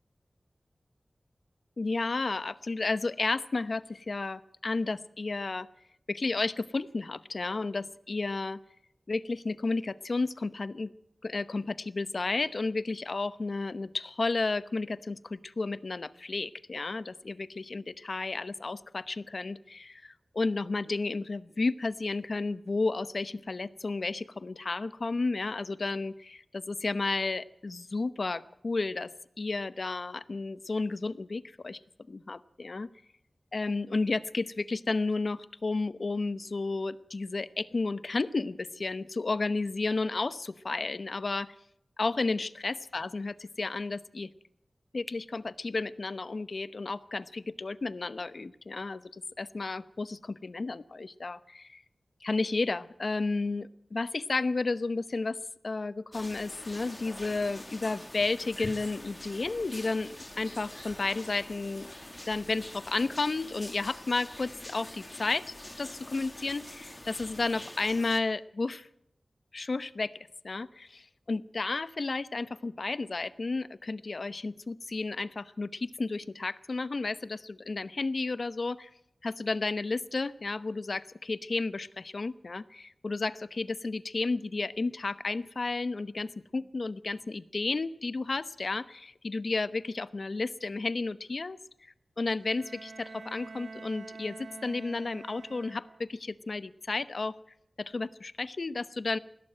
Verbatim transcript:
Ja, absolut. Also, erst mal hört sich's ja an, dass ihr wirklich euch gefunden habt, ja, und dass ihr wirklich 'ne kommunikationskompan äh, kompatibel seid und wirklich auch 'ne 'ne tolle Kommunikationskultur miteinander pflegt, ja, dass ihr wirklich im Detail alles ausquatschen könnt und noch mal Dinge im Revue passieren können, wo aus welchen Verletzungen welche Kommentare kommen, ja? Also, dann das ist ja mal super cool, dass ihr da 'n so 'n gesunden Weg für euch gefunden habt, ja? Ähm, und jetzt geht's wirklich dann nur noch drum, um so diese Ecken und Kanten 'n bisschen zu organisieren und auszufeilen. Aber auch in den Stressphasen hört sich's ja an, dass ihr wirklich kompatibel miteinander umgeht und auch ganz viel Geduld miteinander übt, ja? Also, das ist erst mal großes Kompliment an euch da. Kann nicht jeder. Ähm, was ich sagen würde, so 'n bisschen, was, äh, gekommen ist, ne, diese überwältigenden Ideen, die dann einfach von beiden Seiten dann, wenn's drauf ankommt und ihr habt mal kurz auch die Zeit, das zu kommunizieren, dass es dann auf einmal, wuff, schusch, weg ist, ja? Und da vielleicht einfach von beiden Seiten könntet ihr euch hinzuziehen, einfach Notizen durch 'n Tag zu machen. Weißt du, dass du in deinem Handy oder so hast du dann deine Liste, ja, wo du sagst: „Okay, Themenbesprechung“, ja? Wo du sagst: „Okay, das sind die Themen, die dir im Tag einfallen und die ganzen Punkten und die ganzen Ideen, die du hast“, ja, die du dir wirklich auf 'ner Liste im Handy notierst. Und dann, wenn's wirklich da drauf ankommt und ihr sitzt dann nebeneinander im Auto und habt wirklich jetzt mal die Zeit auch, da drüber zu sprechen, dass du dann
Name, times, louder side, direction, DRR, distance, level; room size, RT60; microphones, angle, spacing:
voice 1, 1.8-5.7 6.1-8.6 9.1-10.9 11.2-29.1 29.4-31.8 32.1-32.9 33.5-41.5 42.0-44.3 44.9-51.8 52.2-55.4 55.6-61.9 62.3-68.9 69.5-70.2 70.4-78.9 79.2-91.6 92.2-97.4 97.8-99.2, left 3 dB, 65° left, 15 dB, 0.9 m, -32 dB
sound 1, 56.1-68.2, left 1 dB, 20° left, 2.3 m, -45 dB
Bowed string instrument, 92.3-96.3, right 3 dB, 80° right, 5.1 m, -47 dB
20.5 x 16.5 x 7.8 m, 0.76 s
wide cardioid pair, 55°, 0 cm